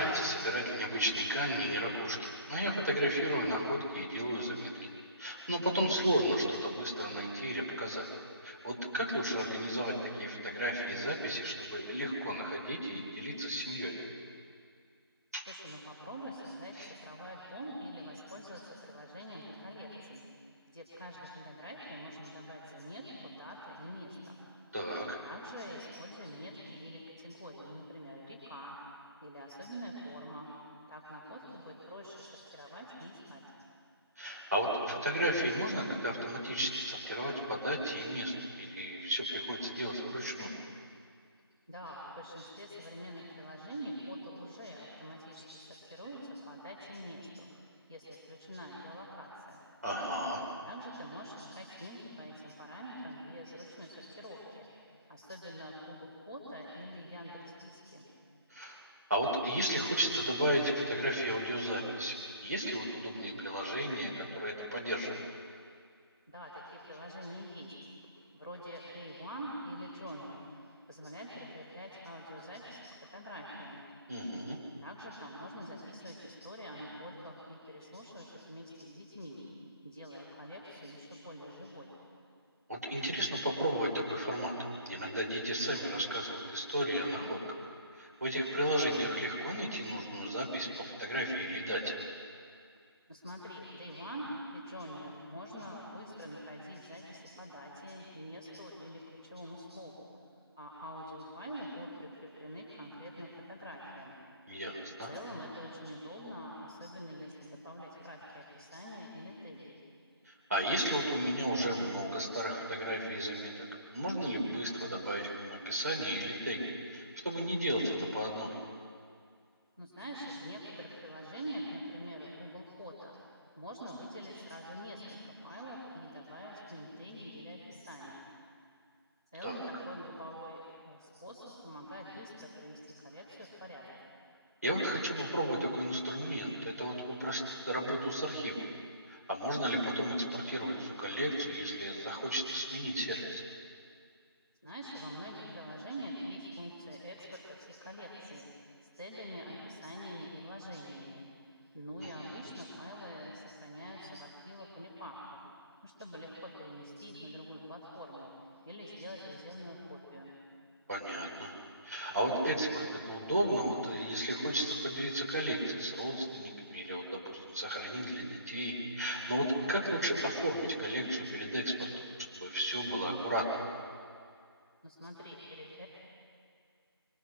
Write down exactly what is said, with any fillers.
Собирать необычные камни и ракушки, но я фотографирую находки и делаю заметки. Но потом сложно что-то быстро найти или показать. Вот как лучше организовать такие фотографии и записи, чтобы легко находить и делиться с семьей? Слушай, ну попробуй создать цифровой альбом или воспользоваться приложением для коллекции, где в каждой фотографии можно добавить заметку, дату или место. Так. Также используй метки или категории, например, река или особенная форма. Так находки будет проще сортировать и искать. А вот фотографии можно как-то автоматически сортировать по дате и месту? Или все приходится делать вручную? Да, в большинстве современных приложений фото уже автоматически сортируются по дате и месту, если включена геолокация. Ага. Также ты можешь искать снимки по этим параметрам без ручной сортировки, особенно в Google Фото или Яндекс.Диске. А вот если хочется добавить фотографии и аудиозапись, есть ли вот удобные приложения, которые это поддерживают? Да, такие приложения есть. Вроде Эй Уан или Journal позволяет прикреплять аудиозапись к фотографиям. Угу. Также там можно записывать истории о находках и переслушивать их вместе с детьми, делая коллекцию еще более живой. Вот интересно попробовать такой формат. Иногда дети сами рассказывают истории о находках. В этих приложениях легко найти нужную запись по фотографии или дате? Ну смотри, в Эй Уан и Journal можно быстро находить записи по дате, месту или ключевому слову, а аудиофайлы будут прикреплены к конкретной фотографии. Ясно. В целом это очень удобно, особенно если добавлять краткое описание или теги. А если вот у меня уже много старых фотографий и заметок, можно ли быстро добавить к ним описание или теги, чтобы не делать это по одной? Ну знаешь, в некоторых приложениях, например, в Google Фото, можно выделить сразу несколько файлов и добавить к ним теги или описание. В целом такой любовой способ помогает быстро привести коллекцию в порядок. Я вот хочу попробовать такой инструмент. Это вот упростит работу с архивом. А можно ли потом экспортировать всю коллекцию, если захочется сменить сервис? Знаешь, во многих приложениях есть функция экспорта всех коллекций с тегами, описаниями и вложениями. Ну и обычно файлы сохраняются в архивах или папках, ну, чтобы легко перенести их на другую платформу или сделать резервную копию. Понятно. А вот экспорт это удобно, вот если хочется поделиться коллекцией с родственниками или, вот, допустим, сохранить для детей. Но вот как лучше оформить коллекцию перед экспортом, чтобы все было аккуратно? Ну смотри, перед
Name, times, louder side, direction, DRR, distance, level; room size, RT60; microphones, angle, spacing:
voice 1, 0.0-4.7 5.2-8.1 8.4-14.0 15.3-15.4 16.8-16.9 24.7-25.2 34.2-40.5 49.8-50.4 58.5-58.8 59.1-65.2 74.1-74.6 82.7-84.5 84.9-87.4 87.9-92.0 104.5-105.1 110.3-113.6 113.9-118.6 129.4-129.5 134.6-138.5 139.1-143.4 152.0-152.1 160.9-161.5 161.8-173.6, equal, 40° right, -1 dB, 4.4 m, -33 dB
voice 2, 15.5-24.4 25.2-28.8 29.2-30.5 30.9-33.4 41.7-49.6 50.6-58.0 66.3-67.7 68.3-73.8 74.8-79.4 79.8-81.9 93.1-94.3 94.5-100.1 100.6-104.2 105.0-109.8 119.8-123.1 123.6-125.2 125.4-128.2 129.3-133.9 144.6-148.7 149.0-155.2 155.8-160.3 174.8-175.9, equal, 10° right, -13 dB, 1.8 m, -45 dB
25.0 x 24.0 x 6.4 m, 2.2 s
figure-of-eight pair, 180°, 13 cm